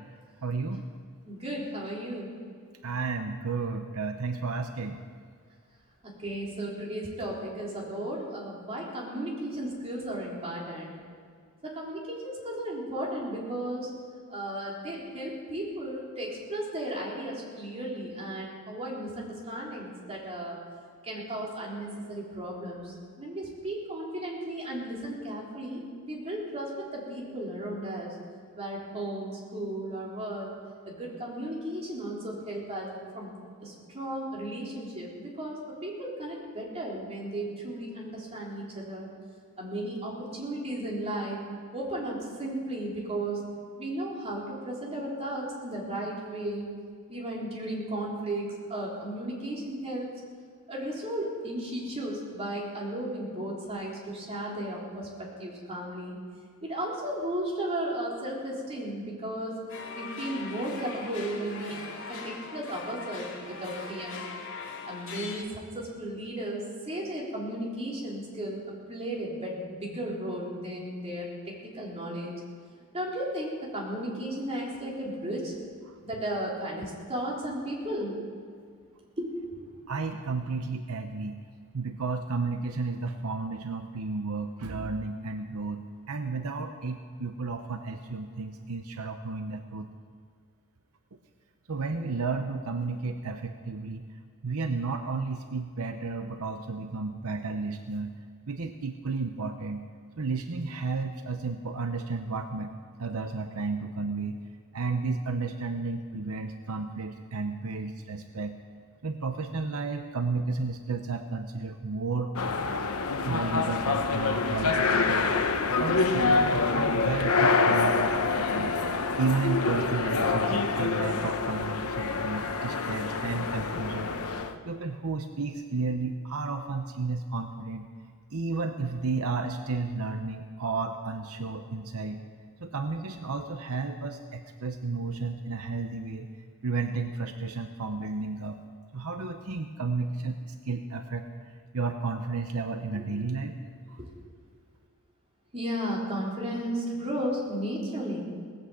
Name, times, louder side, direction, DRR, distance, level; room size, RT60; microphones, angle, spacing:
voice 1, 0.4-0.9 2.8-5.0 75.9-76.0 79.8-81.4 81.7-89.9 91.7-94.0 94.4-98.1 98.5-99.9 100.2-102.7 103.0-104.4 104.7-108.5 109.0-112.3 113.2-115.3 115.7-118.7 119.2-124.1 124.6-127.9 128.3-132.2 132.6-136.3 136.6-138.6 138.9-143.6 143.9-144.0, right 4 dB, 80° right, 7 dB, 0.8 m, -32 dB
voice 2, 1.3-2.3 6.0-10.9 11.6-13.9 14.3-20.6 21.0-28.2 28.5-30.5 30.8-33.4 33.6-39.1 39.6-41.4 41.7-43.4 43.8-46.7 47.1-50.1 50.7-56.2 56.6-59.6 59.9-61.8 62.1-64.2 64.8-68.6 68.9-72.3 72.9-75.5 76.0-78.1 79.2-79.7 142.9-143.0 144.0-144.1 145.5-148.2, right 1 dB, 30° right, -4 dB, 3.9 m, -35 dB
sound 1, 59.7-65.4, left 4 dB, 60° left, 2.6 m, -40 dB
sound 2, 112.3-124.5, left 4 dB, 80° left, 1.0 m, -26 dB
18.5 x 8.8 x 7.9 m, 2.1 s
head